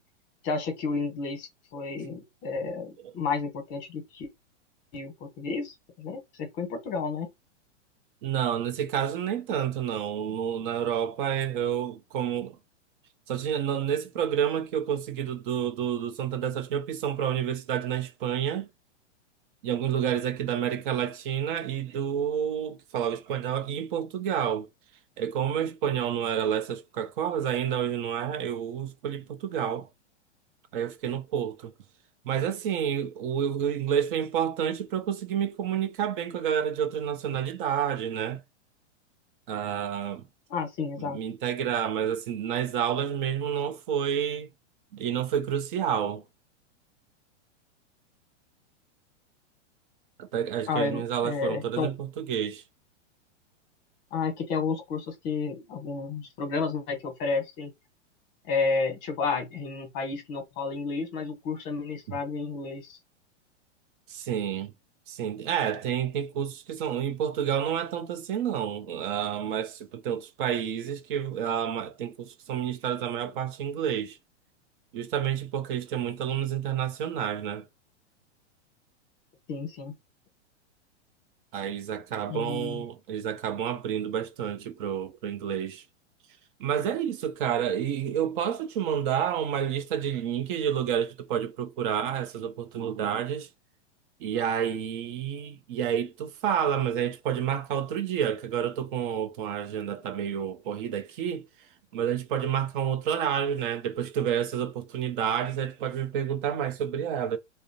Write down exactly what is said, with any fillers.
Você acha que o inglês foi é, mais importante do que o português, por exemplo? Você ficou em Portugal, né? Não, nesse caso nem tanto, não. No- na Europa, eu como só tinha no- nesse programa que eu consegui do, do, do do Santander, só tinha opção para a universidade na Espanha, em alguns lugares aqui da América Latina e do que falava espanhol e em Portugal. É, como meu espanhol não era lá essas Coca-Colas, ainda hoje não é, eu escolhi Portugal. Aí eu fiquei no Porto. Mas assim, o, o inglês foi importante para eu conseguir me comunicar bem com a galera de outras nacionalidades, né? Ah, Ah, sim, exato. me integrar, mas assim, nas aulas mesmo não foi e não foi crucial. Até, acho que Ah, as é, minhas aulas foram é, todas em então, português. ah, aqui tem alguns cursos que, alguns programas, né, que oferecem, é, tipo, ah, em um país que não fala inglês, mas o curso é ministrado em inglês. Sim, sim. É, tem, tem cursos que são. Em Portugal não é tanto assim, não. Ah, mas, tipo, tem outros países que ah, ma- tem cursos que são ministrados a maior parte em inglês. Justamente porque eles têm muitos alunos internacionais, né? Sim, sim. Aí eles E, acabam, eles acabam abrindo bastante pro, pro inglês. Mas é isso, cara. E eu posso te mandar uma lista de links de lugares que tu pode procurar essas oportunidades. E aí, e aí tu fala, mas a gente pode marcar outro dia, que agora eu tô com, com a agenda tá meio corrida aqui, mas a gente pode marcar um outro horário, né? Depois que tu ver essas oportunidades, aí tu pode me perguntar mais sobre ela.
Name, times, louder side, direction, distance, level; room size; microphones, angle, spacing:
voice 1, 0.4-4.3 4.9-7.3 40.5-41.2 50.7-51.9 54.1-57.7 58.4-63.0 79.5-79.9 82.3-82.8, left 4 dB, 35° left, 0.9 m, -31 dB
voice 2, 8.2-12.6 13.3-18.7 19.6-24.7 25.2-29.9 30.7-31.7 32.2-38.4 39.5-40.2 41.0-44.5 44.9-46.2 50.2-52.6 62.1-62.2 64.1-64.7 65.1-74.2 74.9-77.7 81.5-85.8 86.6-93.5 94.2-101.5 101.9-107.4, right 9 dB, 45° right, 0.5 m, -29 dB
2.4 x 2.0 x 2.6 m
hypercardioid pair, 130°, 36 cm